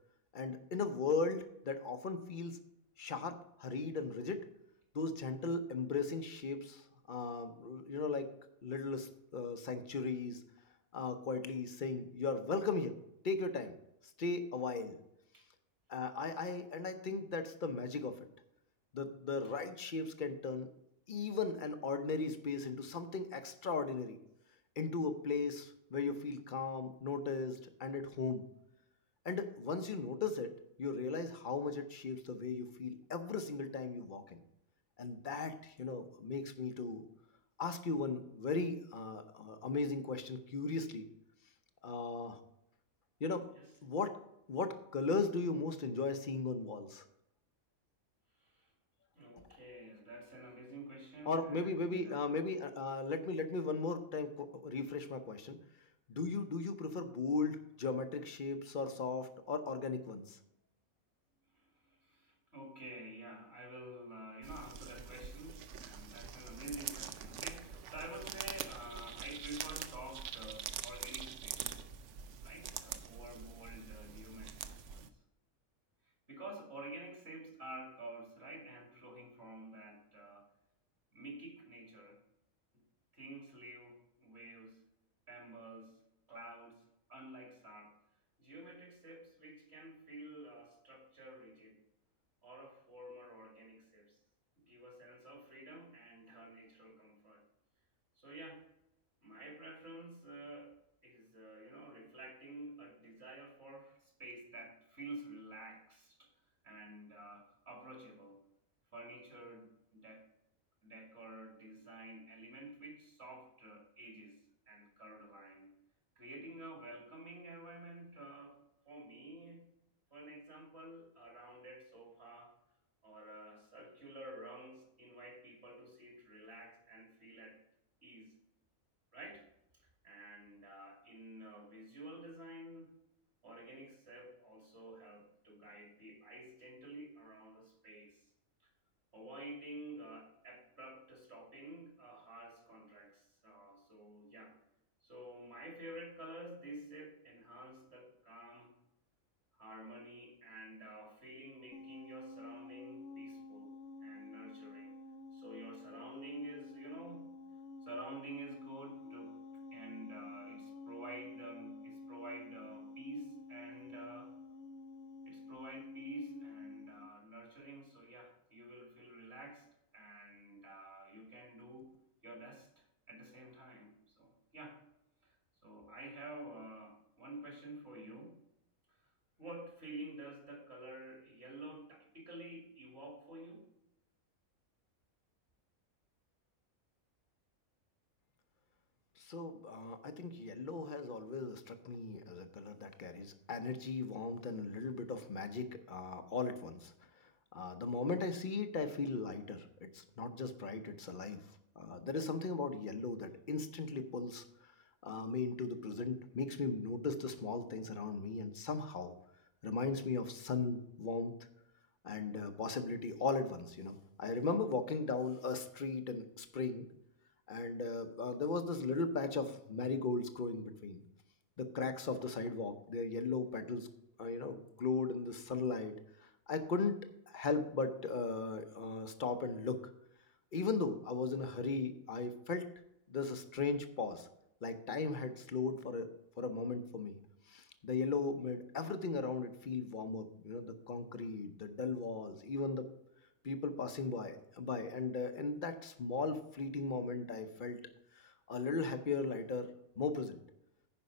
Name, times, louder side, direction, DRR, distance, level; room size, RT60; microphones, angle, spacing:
voice 1, 0.3-2.6 3.0-4.4 4.9-8.3 8.6-10.4 10.9-13.0 13.2-13.7 14.2-15.0 15.9-18.3 18.9-20.7 21.1-24.2 24.8-28.4 29.2-30.5 30.8-34.4 35.0-37.0 37.6-41.0 41.8-42.4 43.2-43.5 43.8-44.2 44.5-47.0 51.3-55.6 56.1-60.4 189.2-196.9 197.2-201.4 201.8-204.7 205.0-209.1 209.6-211.3 212.0-216.9 217.5-221.0 221.6-223.9 224.2-226.9 227.3-229.8 230.5-232.6 233.1-234.3 234.6-236.1 236.4-237.2 237.5-242.8 243.4-247.8 248.1-249.7 250.0-250.4, left 4 dB, 40° left, 8 dB, 0.8 m, -37 dB
voice 2, 48.3-48.7 49.1-52.4 61.5-71.8 72.4-75.1 76.3-80.4 81.1-82.2 82.7-82.8 83.1-84.8 85.3-86.0 86.3-86.8 87.1-87.9 88.4-91.7 92.4-94.2 94.6-97.4 98.2-98.6 99.2-100.7 101.0-106.3 106.6-108.4 108.9-110.2 110.8-114.4 114.7-115.7 116.2-118.6 118.9-119.7 120.1-122.5 123.0-127.6 128.0-128.4 129.1-129.5 129.8-132.9 133.4-138.2 139.1-144.6 145.0-148.7 149.5-153.7 154.0-154.9 155.3-157.3 157.8-164.4 165.3-169.7 169.9-171.9 172.2-174.8 175.2-175.3 175.6-178.4 179.4-183.7, right 1 dB, 50° right, 0 dB, 2.8 m, -50 dB
sound 1, 64.4-75.1, right 8 dB, 65° right, 0.9 m, -45 dB
sound 2, 151.7-167.1, left 3 dB, 65° left, 0.5 m, -51 dB
10.0 x 5.3 x 5.4 m, 0.82 s
omnidirectional pair, 1.5 m